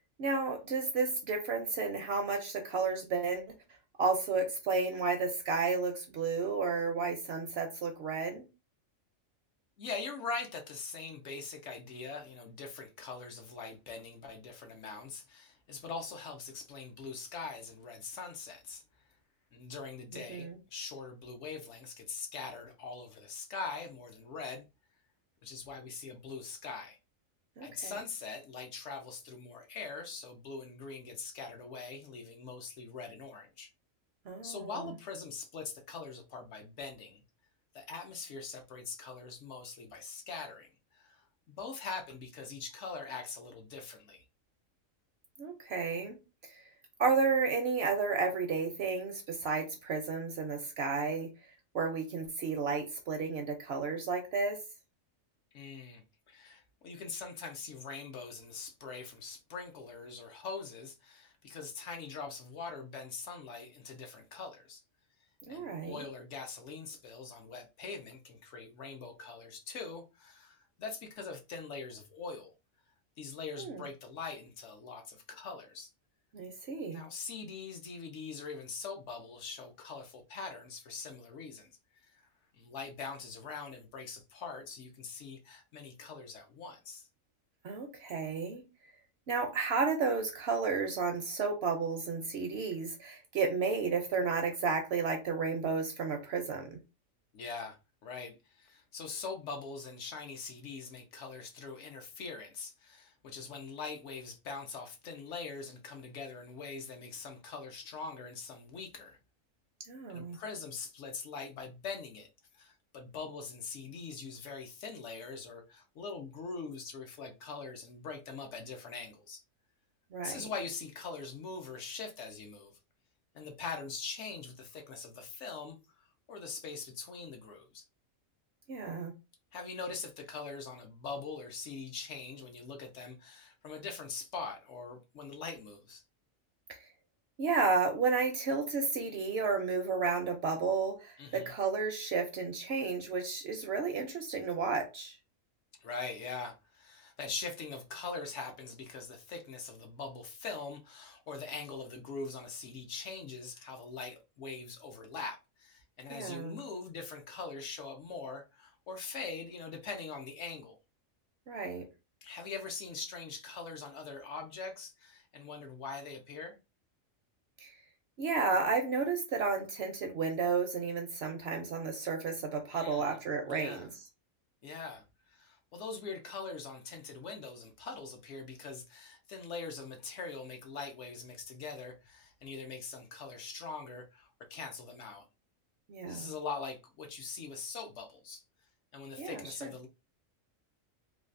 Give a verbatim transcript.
Now, does this difference in how much the colors bend also explain why the sky looks blue or why sunsets look red? Yeah, you're right that the same basic idea, you know, different colors of light bending by different amounts, is what also helps explain blue skies and red sunsets. During the day, Hmm. shorter blue wavelengths get scattered all over the sky more than red, which is why we see a blue sky. At Okay. sunset, light travels through more air, so blue and green get scattered away, leaving mostly red and orange. So while a Oh, prism splits the colors apart by bending, the atmosphere separates colors mostly by scattering. Both happen because each color acts a little differently. okay. Are there any other everyday things besides prisms in the sky where we can see light splitting into colors like this? Mm. Well, you can sometimes see rainbows in the spray from sprinklers or hoses because tiny drops of water bend sunlight into different colors. All And right. oil or gasoline spills on wet pavement can create rainbow colors too. That's because of thin layers of oil. These layers Hmm, break the light into lots of colors. I Now, see. C Ds, D V Ds, or even soap bubbles show colorful patterns for similar reasons. Light bounces around and breaks apart so you can see many colors at once. Okay. Now, how do those colors on soap bubbles and C Ds get made if they're not exactly like the rainbows from a prism? Yeah, right. So, soap bubbles and shiny C Ds make colors through interference, which is when light waves bounce off thin layers and come together in ways that make some colors stronger and some weaker. And a Oh, prism splits light by bending it, but bubbles and C Ds use very thin layers or little grooves to reflect colors and break them up at different angles. This is right. why you see colors move or shift as you move, and the patterns change with the thickness of the film or the space between the grooves. Yeah. Have you noticed if the colors on a bubble or C D change when you look at them from a different spot or when the light moves? Yeah, when I tilt a C D or move around a bubble, the Hmm. colors shift and change, which is really interesting to watch. Right, yeah. That shifting of colors happens because the thickness of the bubble film or the angle of the grooves on a C D changes how the light waves overlap. And as you Yeah, move, different colors show up more or fade, you know, depending on the angle. right. Have you ever seen strange colors on other objects and wondered why they appear? Yeah, I've noticed that on tinted windows and even sometimes on the surface of a puddle Mm, after it yeah, rains. yeah. Well, those weird colors on tinted windows and puddles appear because thin layers of material make light waves mix together and either make some colors stronger or cancel them out. This is Yeah. a lot like what you see with soap bubbles. And when the Yeah, thickness of sure. the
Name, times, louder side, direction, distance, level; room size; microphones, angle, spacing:
voice 1, 0.2-3.5 4.0-8.4 20.1-20.6 27.6-27.9 34.3-34.8 45.4-46.2 46.4-46.6 47.0-51.3 51.7-54.6 65.5-66.0 73.6-73.8 76.3-77.0 87.6-88.6 89.3-96.8 109.9-110.4 120.1-120.4 128.7-129.1 136.7-136.9 137.4-145.2 156.1-156.6 161.5-161.8 167.6-167.7 168.2-173.9 185.9-186.3 189.2-189.7, right 4 dB, 65° right, 0.7 m, -32 dB
voice 2, 9.8-18.8 19.5-24.6 25.4-27.0 27.6-33.7 34.4-37.2 37.7-44.2 55.5-64.8 65.5-72.5 73.2-75.9 76.9-82.3 82.6-87.1 97.3-97.8 98.0-109.2 110.1-112.3 112.5-119.4 120.2-122.7 123.3-127.8 129.5-136.0 141.2-141.5 145.8-160.7 162.2-166.6 172.7-173.2 173.5-173.9 174.6-185.2 186.0-188.4 188.9-189.9, left 4 dB, 65° left, 0.9 m, -43 dB
3.2 x 2.3 x 2.5 m
omnidirectional pair, 1.4 m